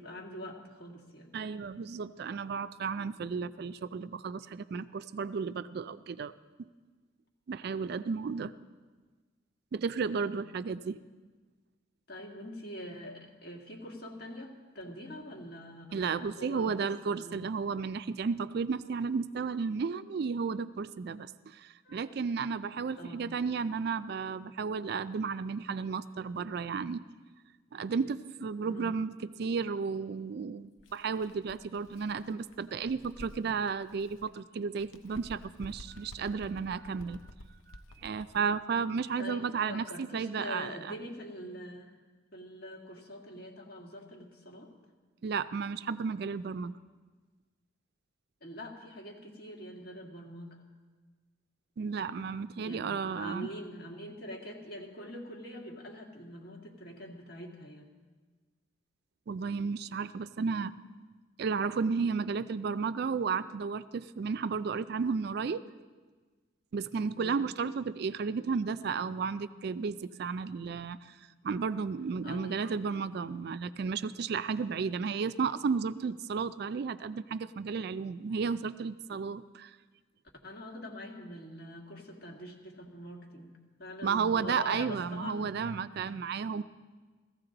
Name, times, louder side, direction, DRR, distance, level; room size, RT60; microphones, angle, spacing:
voice 1, 0.0-1.3 10.2-10.4 12.1-17.4 21.8-22.1 23.0-23.3 28.6-28.9 39.2-42.0 42.3-44.7 48.4-50.6 52.6-57.9 67.2-67.4 72.2-72.7 80.4-83.5 83.8-85.8, equal, 50° left, 0 dB, 2.1 m, -44 dB
voice 2, 1.3-6.3 6.6-6.7 7.5-8.5 9.7-11.0 15.9-27.1 27.7-37.2 37.7-41.0 45.2-46.7 51.8-53.5 59.3-60.7 61.4-65.6 66.7-71.2 71.4-79.8 84.0-86.6, right 5 dB, 55° right, 13 dB, 0.4 m, -33 dB
Bird, 30.8-34.3 34.7-38.6, left 1 dB, 80° left, 0.7 m, -52 dB
16.0 x 15.0 x 3.9 m, 1.4 s
head